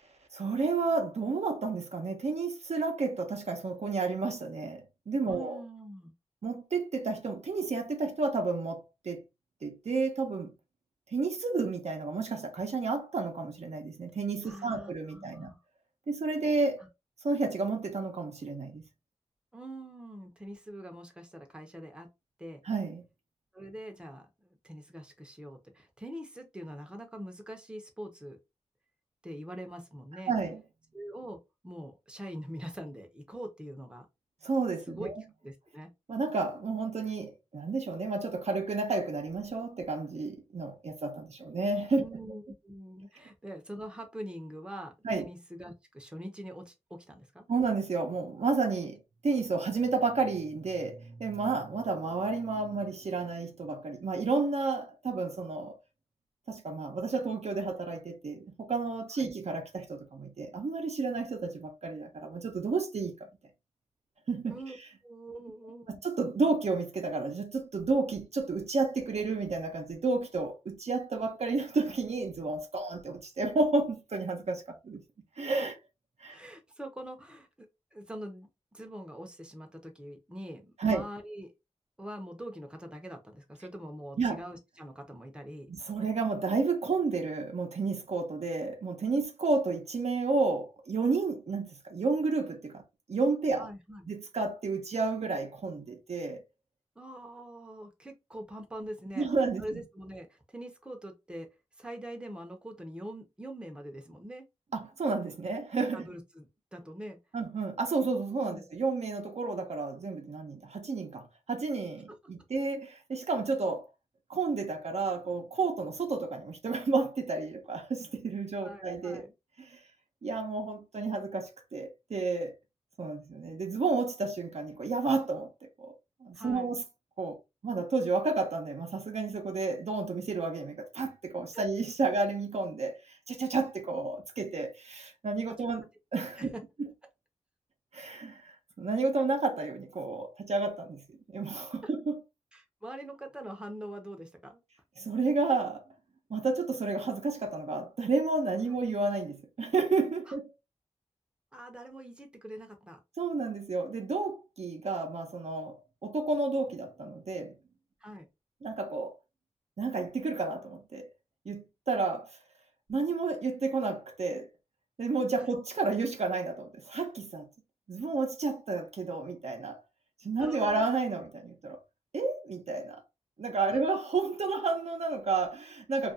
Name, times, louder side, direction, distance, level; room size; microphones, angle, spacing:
voice 1, 0.3-5.6 6.4-9.2 9.6-10.5 11.1-15.5 16.1-16.8 17.2-18.9 22.6-23.1 30.3-30.6 34.4-35.2 36.1-42.0 45.0-45.3 47.5-55.8 56.5-63.3 64.3-64.6 65.9-75.0 75.4-75.8 76.2-76.4 80.8-81.0 84.2-84.4 85.7-92.8 93.1-93.7 94.1-96.4 99.2-99.8 104.7-106.1 107.3-113.9 114.3-119.2 119.6-119.8 120.2-122.5 123.0-125.5 125.8-125.9 126.2-126.8 127.2-135.8 136.1-136.5 136.8-136.9 137.9-142.2 145.0-145.8 146.3-150.5 153.2-157.6 158.6-159.2 159.8-161.1 161.5-162.4 162.9-164.5 165.0-167.5 167.9-169.8 170.2-171.8 172.1-173.0 173.4-176.1, right 3 dB, 70° right, 0.6 m, -31 dB
voice 2, 5.3-6.1 14.4-15.6 16.8-16.9 19.5-22.1 22.4-22.6 23.5-28.4 29.2-30.3 30.9-34.1 34.9-35.1 35.4-35.9 42.0-47.5 59.2-59.3 64.5-64.8 65.0-66.0 74.7-74.8 76.3-81.5 82.0-85.7 93.5-94.1 97.0-99.3 99.6-104.4 105.9-107.2 108.4-108.7 112.1-112.3 118.6-119.3 126.3-126.7 131.5-131.6 136.4-136.6 141.8-141.9 142.5-144.6 150.3-150.4 151.5-153.0 158.0-158.3 170.4-170.9 173.7-173.8, right 1 dB, 10° right, 0.6 m, -44 dB
2.4 x 2.2 x 2.6 m
wide cardioid pair, 80°, 12 cm